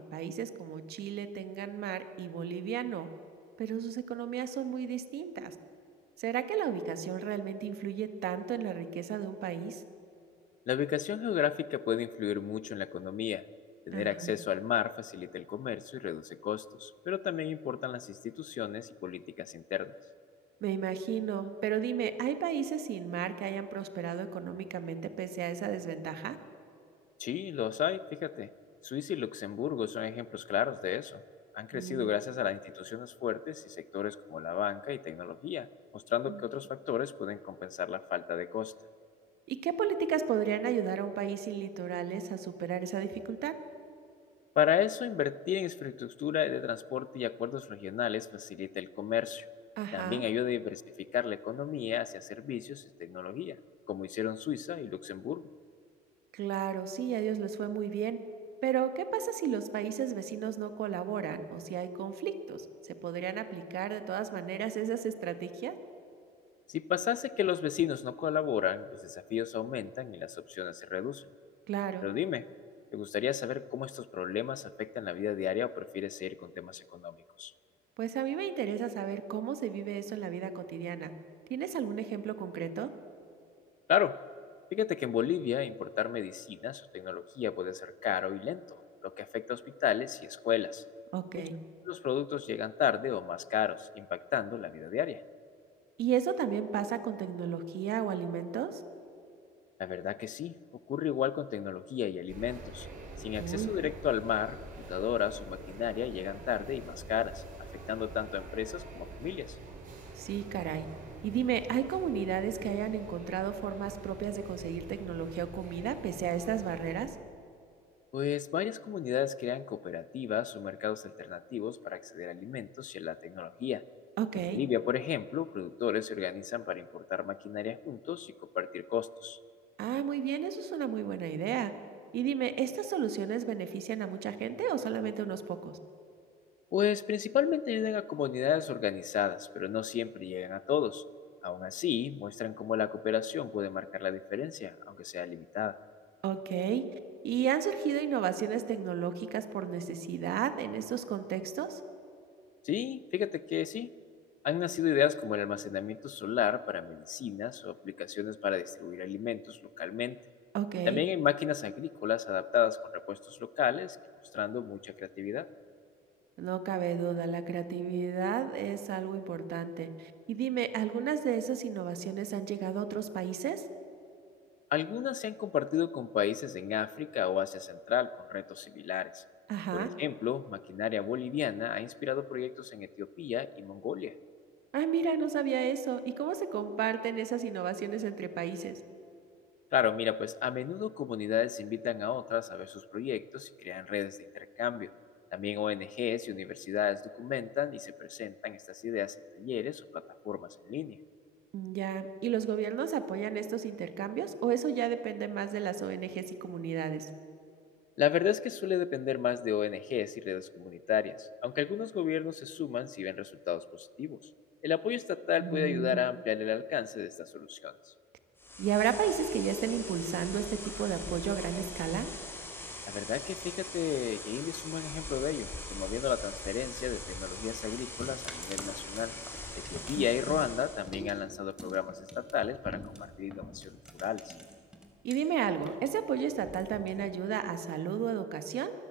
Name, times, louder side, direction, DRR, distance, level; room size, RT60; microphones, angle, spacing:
voice 1, 0.1-3.1 3.6-5.5 6.2-9.8 13.9-14.3 20.6-26.4 31.7-32.1 36.3-36.4 39.5-43.5 49.8-50.2 56.3-58.2 58.6-62.6 63.0-65.7 71.7-72.0 78.0-81.1 81.5-82.9 91.1-91.5 96.0-98.8 103.4-103.7 110.1-110.8 111.2-117.1 124.2-124.6 129.8-131.7 132.1-135.8 146.2-146.8 147.2-151.8 160.5-161.0 166.4-173.6 179.5-179.9 184.7-188.8 201.5-207.1 215.4-216.0 218.6-222.1 229.9-230.4 235.0-238.7, right 9 dB, 70° right, 11 dB, 1.6 m, -33 dB
voice 2, 10.7-13.4 13.9-19.9 27.2-28.5 28.8-31.2 31.5-35.7 35.9-38.7 44.6-49.4 49.9-53.6 53.9-55.5 66.7-71.2 72.0-72.4 72.9-77.5 83.9-84.2 84.7-90.8 91.9-95.2 99.8-100.6 100.9-102.9 103.2-104.6 104.9-107.4 107.9-109.6 118.1-123.8 124.4-129.4 136.7-141.0 141.4-145.8 152.6-153.9 154.4-160.2 160.8-164.0 164.3-165.5 174.7-179.2 179.7-184.1 189.7-194.9 195.3-201.0 208.0-214.2 214.6-217.8 222.9-229.1 229.6-234.4 237.0-237.1, left 10 dB, 50° left, 18 dB, 0.6 m, -33 dB
sound 1, 102.3-117.0, right 3 dB, 50° right, 5.6 m, -46 dB
sound 2, 218.4-230.9, left 1 dB, 15° left, 4.6 m, -42 dB
sound 3, 227.0-235.2 235.5-237.4, equal, 5° right, 3.7 m, -46 dB
24.0 x 14.0 x 8.8 m, 2.6 s
cardioid pair, 110°, 17 cm